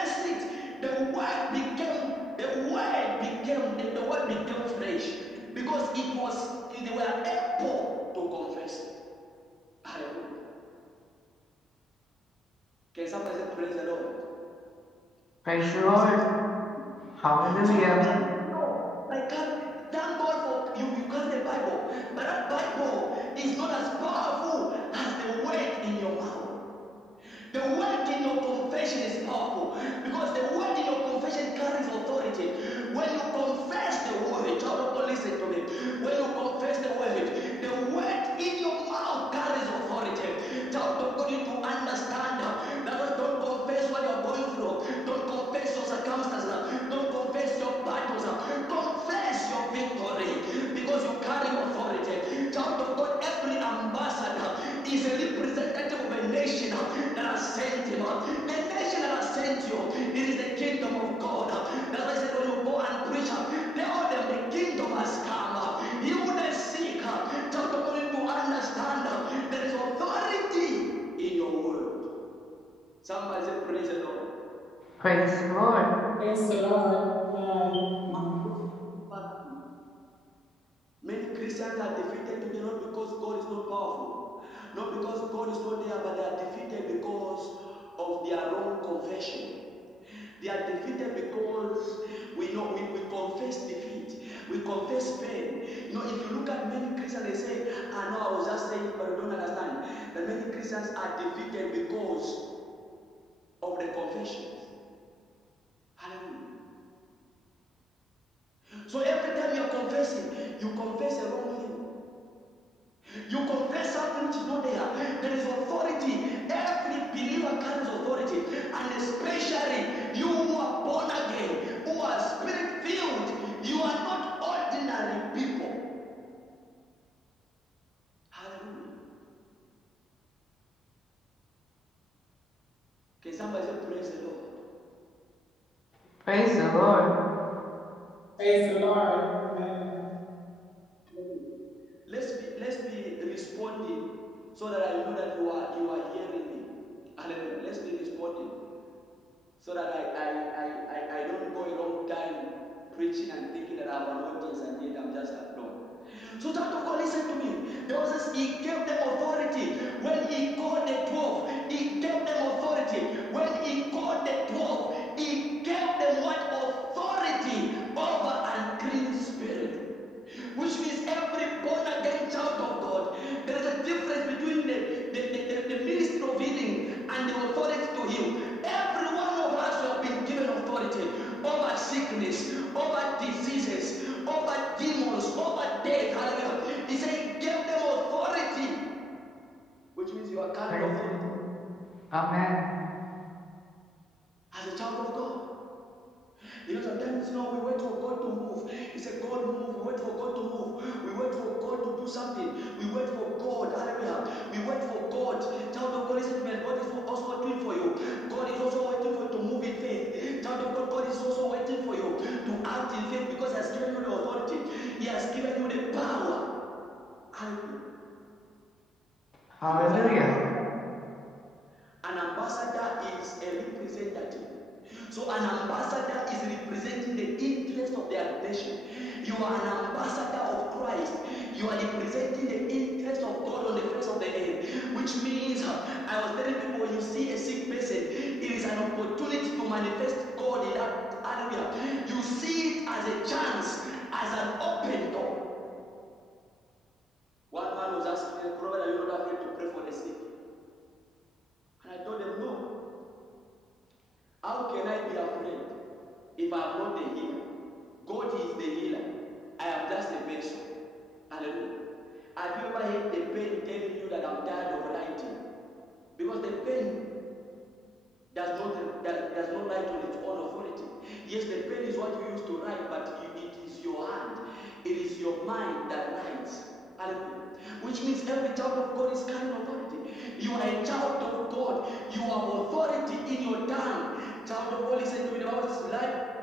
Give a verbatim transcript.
The word became, the word became, the, the word became flesh because it was, they were able to confess it. Hallelujah. Can somebody say praise the Lord? Praise the Lord. Hallelujah. No, I can't. Thank God for you. You got the Bible, but that Bible is not as powerful as the word in your mouth. The word in your confession is powerful because the word in your confession carries authority. When you confess the word, child of God, listen to me. When you confess the word, the word in your mouth carries authority. Child of God, you need to understand that. Don't confess what you're going through. Don't confess your circumstances. Don't confess your battles. Confess your victory because you carry authority. Child of God, every ambassador is a representative of a nation that has sent him. The nation that has sent you, it is the kingdom of God. That's why I said when you go and preach, tell them the kingdom has come. You wouldn't seek. Child of God, you need to understand there is authority in your word. Somebody say praise the Lord. Praise the Lord. Praise the Lord. But many Christians are defeated today not because God is not powerful, not because God is not there, but they are defeated because of their wrong confession. They are defeated because we know we, we confess defeat, we confess pain. You know, if you look at many Christians, they say, I know I was just saying, but I don't understand. That many Christians are defeated because of the confessions. Hallelujah. So every time you're confessing, you confess a wrong thing. You confess something which is not there. There is authority. Every believer carries authority. And especially you who are born again, who are spirit filled, you are not ordinary people. Hallelujah. Can somebody say praise the Lord? Praise the Lord. Praise the Lord. Amen. Let's be let's be responding so that I know that you are you are hearing me. Hallelujah. Let's be responding so that I I, I, I, I don't go a long time preaching and thinking that I have an audience and yet I'm just at home. So child of God, listen to me. There was this, he gave them authority. When he called the twelve, he gave them authority. When he called the twelve, he gave them what? Authority over unclean spirit. Which means every born again child of God, there is a difference between the, the, the, the, the ministry of healing and the authority to heal. Every one of us have been given authority over sickness, over diseases, over demons, over death. Hallelujah. He said he gave them authority, which means you are carrying authority. Amen. As a child of God. You know, sometimes, you know, we wait for God to move. He said, God move. We wait for God to move. We wait for God to do something. We wait for God. Hallelujah. We wait for God. Child of God, listen to me. God is also waiting for you. God is also waiting for you to move in faith. Child of God, God is also waiting for you to act in faith because He has given you the authority. He has given you the power. Hallelujah. Hallelujah. An ambassador is a representative. So an ambassador is representing the interest of their nation. You are an ambassador of Christ. You are representing the interest of God on the face of the earth. Which means, I was telling people, when you see a sick person, it is an opportunity to manifest God in that area. You see it as a chance, as an open door. One man was asking me, Prophet, are you not afraid to pray for the sick? And I told them, no. How can I be afraid if I am not the healer? God is the healer. I am just a vessel. Hallelujah. Have you ever heard the pain telling you that I'm tired of writing? Because the pain does not, does, does not write on its own authority. Yes, the pen is what you use to write, but it is your hand. It is your mind that writes. Hallelujah. Which means every child of God is carrying authority. You are a child of God. You have authority in your tongue. Child of God, listen to me. The Bible says, life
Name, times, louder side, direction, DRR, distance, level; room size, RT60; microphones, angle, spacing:
voice 1, 0.0-7.9 8.1-8.8 9.8-10.4 12.9-14.1 15.6-16.0 17.5-18.2 18.5-18.8 19.1-26.5 27.2-70.9 71.2-71.9 73.0-74.3 78.1-78.5 78.9-79.5 81.0-84.1 84.4-89.5 90.0-102.3 103.6-104.5 106.0-106.4 108.7-111.8 113.0-125.8 128.3-128.9 133.2-134.5 141.1-141.4 142.1-144.1 144.6-146.6 147.2-148.5 149.6-152.5 152.9-155.8 156.1-169.7 170.3-188.8 190.0-191.2 194.5-195.4 196.4-216.4 217.3-217.8 219.7-220.8 222.0-224.5 224.8-241.0 241.2-245.4 247.5-250.1 251.8-252.6 254.4-255.6 256.4-257.4 258.1-259.0 259.6-260.6 261.3-261.7 262.4-265.3 266.2-267.0 268.3-276.6 277.0-286.1, equal, 10° right, -5 dB, 0.8 m, -31 dB
voice 2, 15.4-16.2 17.2-18.0 75.0-75.9 136.3-137.1 190.7-191.4 192.1-192.7 219.6-220.3, left 1 dB, 35° left, -2 dB, 0.5 m, -24 dB
voice 3, 76.2-78.5 138.4-140.0, equal, 80° left, -6 dB, 0.9 m, -27 dB
4.8 x 2.3 x 2.5 m, 2.4 s
cardioid pair, 90°, 0 cm